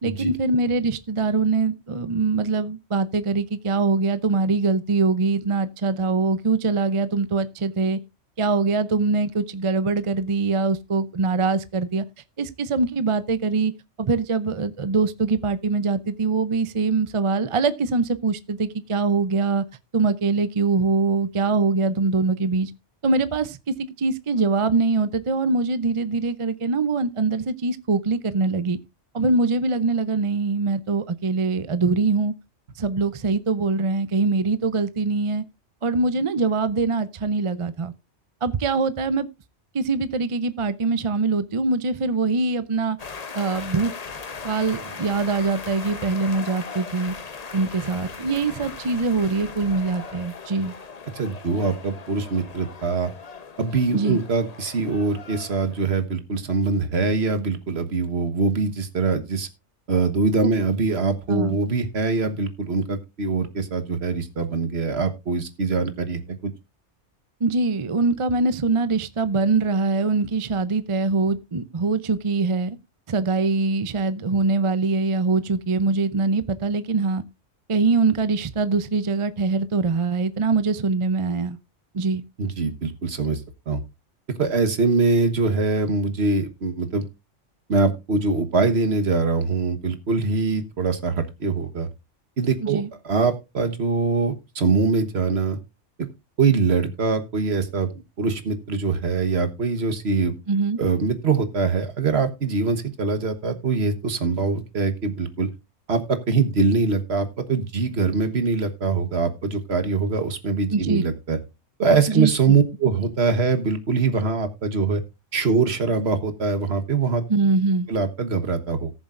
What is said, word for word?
लेकिन जी। फिर मेरे रिश्तेदारों ने अ, मतलब बातें करी कि क्या हो गया? तुम्हारी गलती होगी, इतना अच्छा था वो, क्यों चला गया? तुम तो अच्छे थे। क्या हो गया? तुमने कुछ गड़बड़ कर दी या उसको नाराज़ कर दिया? इस किस्म की बातें करी और फिर जब अ, दोस्तों की पार्टी में जाती थी, वो भी सेम सवाल अलग किस्म से पूछते थे कि क्या हो गया? तुम अकेले क्यों हो? क्या हो गया तुम दोनों के बीच? तो मेरे पास किसी की चीज़ के जवाब नहीं होते थे और मुझे धीरे-धीरे करके ना वो अं अंदर से चीज़ खोखली करने लगी। और फिर मुझे भी लगने लगा नहीं मैं तो अकेले अधूरी हूँ, सब लोग सही तो बोल रहे हैं, कहीं मेरी तो गलती नहीं है और मुझे ना जवाब देना अच्छा नहीं लगा था। अब क्या होता है मैं किसी भी तरीके की पार्टी में शामिल होती हूँ, मुझे फिर वही अपना अ, भूतकाल याद आ जाता है कि पहले मैं जाती थी उनके साथ। यही सब चीज़ें हो रही है कुल मिला के। जी, अच्छा, जो आपका पुरुष मित्र था, अभी जी। उनका किसी और के साथ जो है बिल्कुल संबंध है, या बिल्कुल अभी वो वो भी जिस तरह जिस अ, दुविधा वो में अभी आप हो हाँ। वो भी है, या बिल्कुल उनका किसी और के साथ जो है रिश्ता बन गया है? आपको इसकी जानकारी है कुछ? जी, उनका मैंने सुना रिश्ता बन रहा है, उनकी शादी तय हो हो चुकी है, सगाई शायद होने वाली है या हो चुकी है, मुझे इतना नहीं पता लेकिन हाँ, कहीं उनका रिश्ता दूसरी जगह ठहर तो रहा है, इतना मुझे सुनने में आया। जी। जी, बिल्कुल समझ सकता हूँ। देखो, ऐसे में जो है मुझे मतलब मैं आपको जो उपाय देने जा रहा हूँ, बिल्कुल ही थोड़ा-सा हटके होगा कि देखो, जी, आपका जो समूह में जाना, एक कोई लड़का, कोई ऐसा पुरुष मित्र जो है, या कोई जो सी हुँ, हुँ। अ, मित्र होता है, अगर आपके जीवन से चला जाता, तो ये तो संभव है कि बिल्कुल आपका कहीं दिल नहीं लगता, आपका तो जी घर में भी नहीं लगता होगा, आपका जो कार्य होगा उसमें भी जी नहीं जी, लगता है। तो ऐसे में जी, जी। समूह जो होता है, बिल्कुल ही वहाँ आपका जो है शोर-शराबा होता है वहाँ पे, वहाँ हुँ, हुँ। बिल्कुल आपका घबराता हो।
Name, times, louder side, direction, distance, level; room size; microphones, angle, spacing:
voice 1, 0.0-8.0 8.4-12.0 12.4-13.7 14.0-19.6 19.9-22.7 23.0-28.8 29.1-32.3 32.8-35.4 35.8-37.9 38.4-39.3 39.7-43.0 43.3-43.9 44.4-47.1 47.5-50.7 53.9-54.2 61.3-61.6 67.4-72.8 73.1-77.2 77.7-81.6 81.9-82.2 92.6-92.9 100.5-100.8 110.7-111.0 112.1-112.3 117.3-117.9, right 3 dB, 35° right, 0.6 m, -23 dB
sound 1, 43.0-55.9, left 5 dB, 35° left, 0.9 m, -38 dB
voice 2, 51.1-53.1 53.6-59.5 59.9-66.5 82.4-83.4 83.7-83.8 84.4-87.1 87.7-91.9 92.4-95.6 96.4-97.9 98.2-100.3 100.8-105.5 105.9-111.4 111.8-115.0 115.3-117.2 117.9-118.9, right 4 dB, 60° right, 1.6 m, -23 dB
18.5 x 7.1 x 2.5 m
omnidirectional pair, 1.2 m